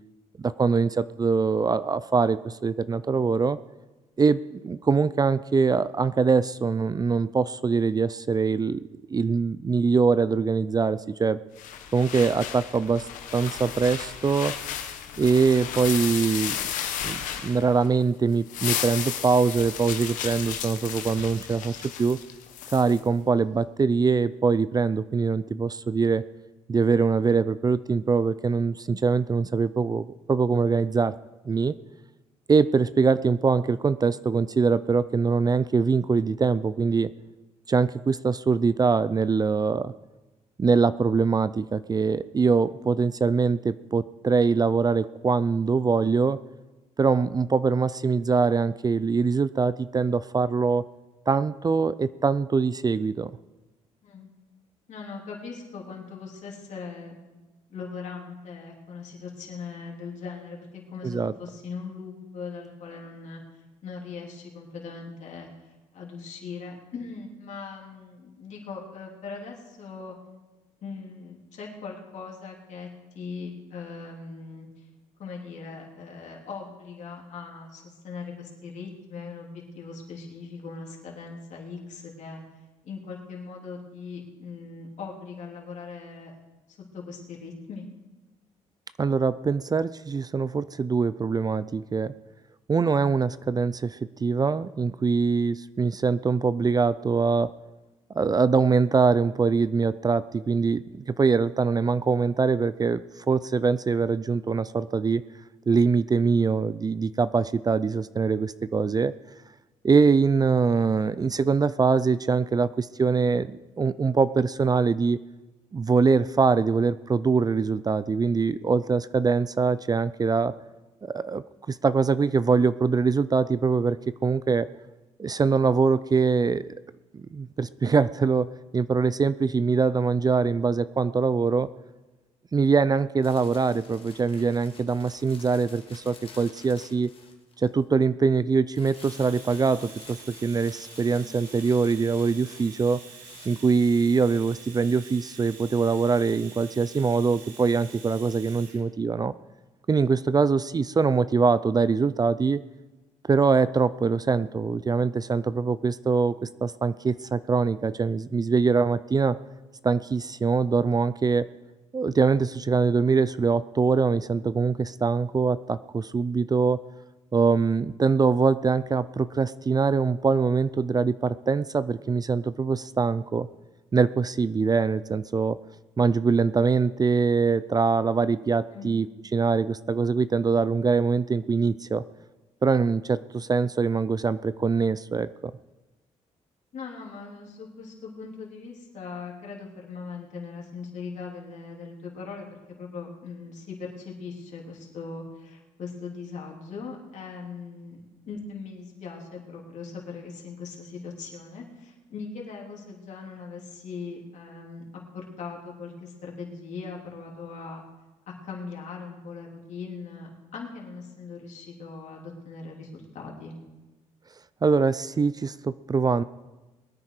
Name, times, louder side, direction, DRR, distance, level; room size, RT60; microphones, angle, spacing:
voice 1, 0.4-3.6 4.2-8.8 9.1-11.4 11.9-13.1 13.3-14.5 15.2-16.6 17.0-22.2 22.7-26.2 26.7-31.1 31.5-31.7 32.5-37.1 37.7-39.9 40.6-46.4 47.0-50.8 51.3-53.3 61.0-61.3 89.0-92.1 92.7-97.5 98.2-103.0 103.3-105.2 105.7-109.1 109.8-115.2 115.7-120.5 121.0-121.4 121.7-124.7 125.2-126.7 127.1-131.7 132.5-137.1 137.6-143.0 143.5-149.3 149.9-152.6 153.3-159.4 159.8-161.5 161.9-166.8 167.3-173.5 173.9-175.6 176.0-179.1 179.3-182.0 182.6-185.5 214.6-216.2, right 5 dB, 30° right, 16 dB, 0.5 m, -23 dB
sound 1, 11.6-18.0 18.3-23.0, left 9 dB, 80° left, 1.2 m, -34 dB
voice 2, 54.9-57.1 57.7-63.4 63.8-70.2 70.8-72.9 73.1-74.7 75.2-82.4 82.8-86.3 86.7-87.9 141.1-141.3 178.7-178.9 186.7-207.8 208.3-213.5, left 4 dB, 65° left, -2 dB, 3.4 m, -40 dB
sound 2, 133.2-137.8 138.7-144.3, left 4 dB, 45° left, 2.2 m, -50 dB
Domestic sounds home sounds, 138.9-148.8, right 5 dB, 85° right, 2.7 m, -47 dB
21.0 x 9.5 x 4.9 m, 1.1 s
supercardioid pair, 75°, 13 cm